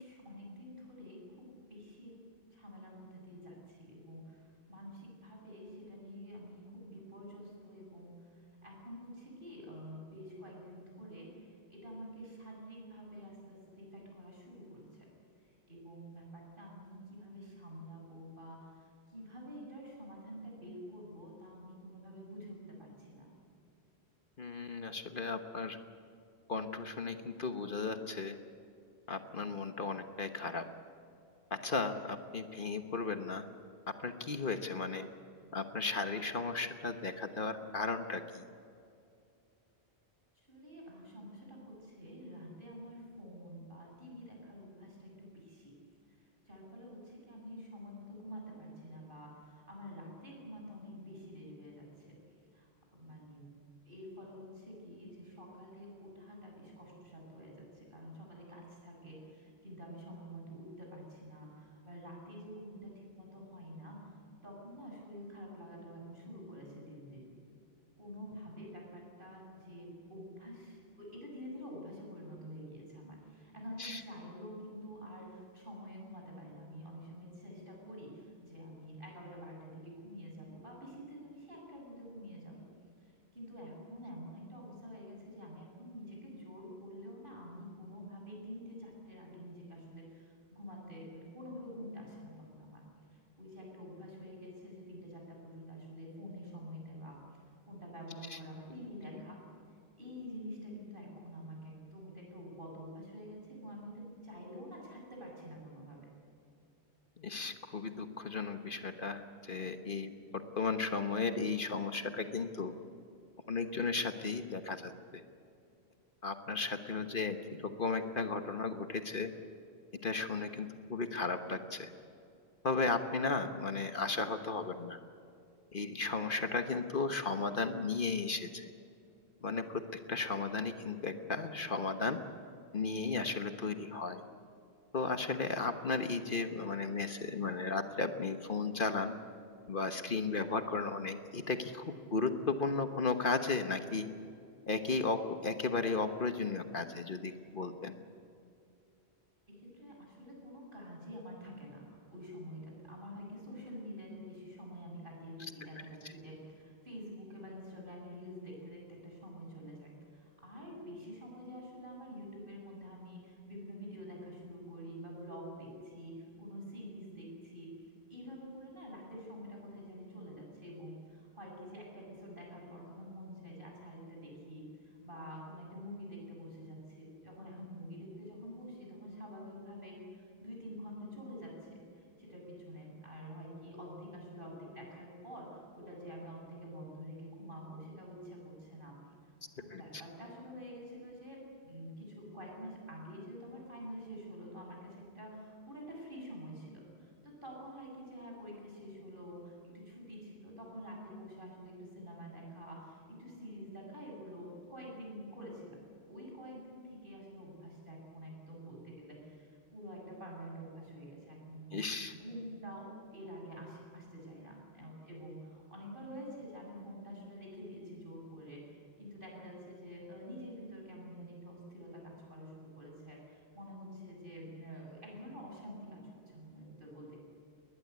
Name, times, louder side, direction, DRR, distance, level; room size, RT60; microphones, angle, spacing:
voice 1, 0.0-2.2 2.5-4.4 4.7-8.1 8.6-15.1 15.7-23.3 40.5-45.7 46.5-52.2 52.5-52.7 52.9-53.4 53.8-67.2 68.0-82.7 83.0-92.8 93.1-97.2 97.7-99.4 100.0-106.0 149.6-167.7 168.1-188.9 189.6-226.0 226.3-227.2, equal, 55° right, -1 dB, 7.7 m, -48 dB
voice 2, 24.4-25.8 26.5-28.4 29.1-30.7 31.6-33.5 34.0-35.1 35.5-38.4 73.8-74.0 98.3-98.4 107.2-112.7 113.5-115.2 116.2-119.3 120.0-121.9 122.6-125.0 125.7-128.7 129.4-129.8 130.1-132.2 132.7-134.2 134.9-139.2 139.7-144.1 144.7-148.0 156.0-156.1 189.7-189.8 211.7-212.1, left 4 dB, 55° left, 8 dB, 1.4 m, -35 dB
21.0 x 20.0 x 9.6 m, 2.6 s
omnidirectional pair, 1.1 m